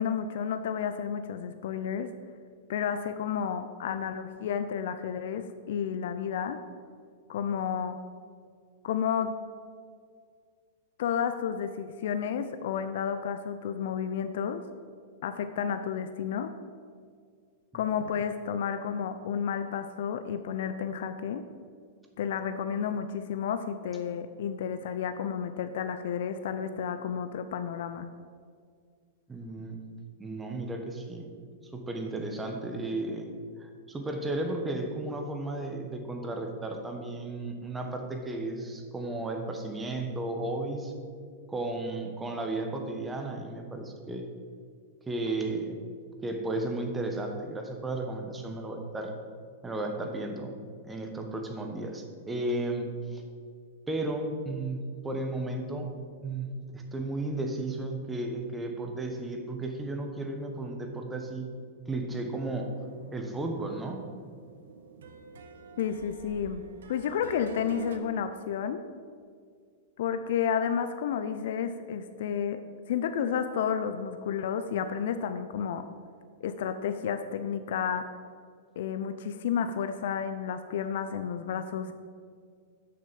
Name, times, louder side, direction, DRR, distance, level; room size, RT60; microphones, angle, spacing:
voice 1, 0.0-2.1 2.7-6.6 7.3-8.0 8.8-9.3 11.0-14.6 15.2-16.5 17.7-21.4 22.2-28.1 65.8-66.6 66.9-68.8 70.0-72.6 72.9-75.9 76.4-78.1 78.8-81.9, left 7 dB, 70° left, 9 dB, 0.5 m, -31 dB
voice 2, 29.3-29.8 30.2-31.3 31.7-33.3 33.6-40.9 41.5-44.2 45.1-45.8 46.2-49.1 49.6-50.5 50.8-53.2 53.9-56.0 56.2-61.5 61.9-62.7 63.1-64.0, right 2 dB, 10° right, 3 dB, 1.3 m, -34 dB
sound 1, 62.3-68.0, right 5 dB, 85° right, 1.0 m, -48 dB
6.8 x 6.5 x 6.9 m, 2.1 s
hypercardioid pair, 125°, 0 cm